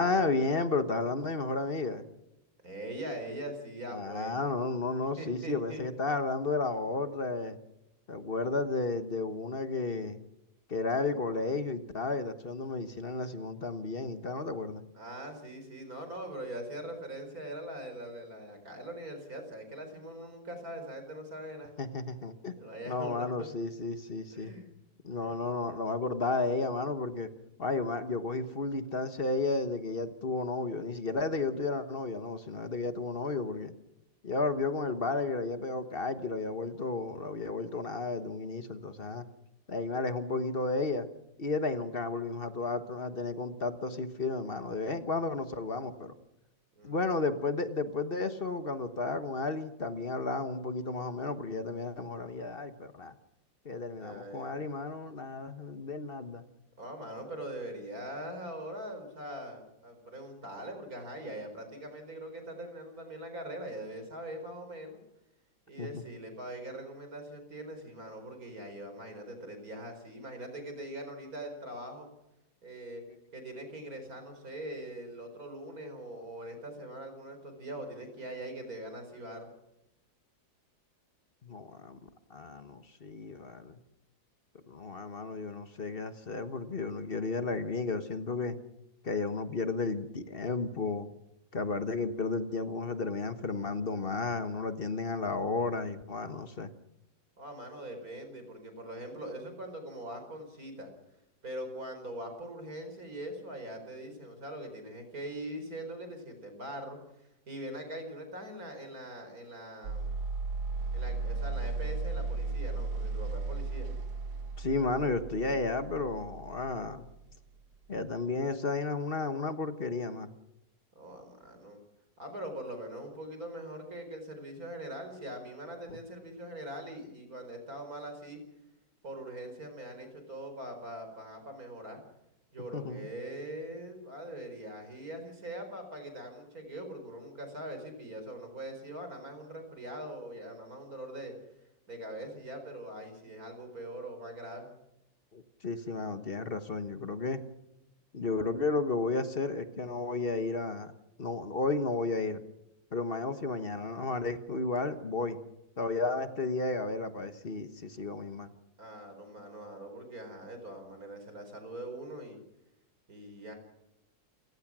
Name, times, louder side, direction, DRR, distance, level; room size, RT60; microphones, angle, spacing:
voice 1, 0.0-2.1 3.9-7.6 8.1-10.2 10.7-14.8 21.8-22.5 22.9-24.5 25.0-27.3 27.6-33.7 34.2-39.2 39.7-41.1 41.4-46.1 46.8-53.2 53.6-56.4 65.8-66.0 81.4-82.0 82.3-83.8 84.7-88.6 89.0-91.1 91.5-96.7 114.6-117.1 117.9-120.3 125.9-126.0 132.7-133.1 145.3-147.4 148.1-150.9 151.2-152.4 152.9-155.4 155.8-158.5, left 3 dB, 35° left, 10 dB, 1.3 m, -33 dB
voice 2, 2.6-4.4 5.2-5.8 14.9-21.7 22.6-23.5 24.3-24.7 25.2-25.4 46.8-46.9 53.9-54.6 56.8-65.0 65.7-72.1 72.6-73.0 73.3-79.5 97.4-100.9 101.4-107.0 107.5-110.1 110.9-113.9 120.9-121.8 122.2-128.4 129.0-132.0 132.5-141.4 141.9-144.7 158.8-162.4 163.1-163.5, right 1 dB, 50° right, 6 dB, 4.9 m, -42 dB
Deep Sweep, 109.8-118.0, right 3 dB, 75° right, 2.1 m, -36 dB
29.0 x 18.0 x 6.2 m, 0.91 s
omnidirectional pair, 2.0 m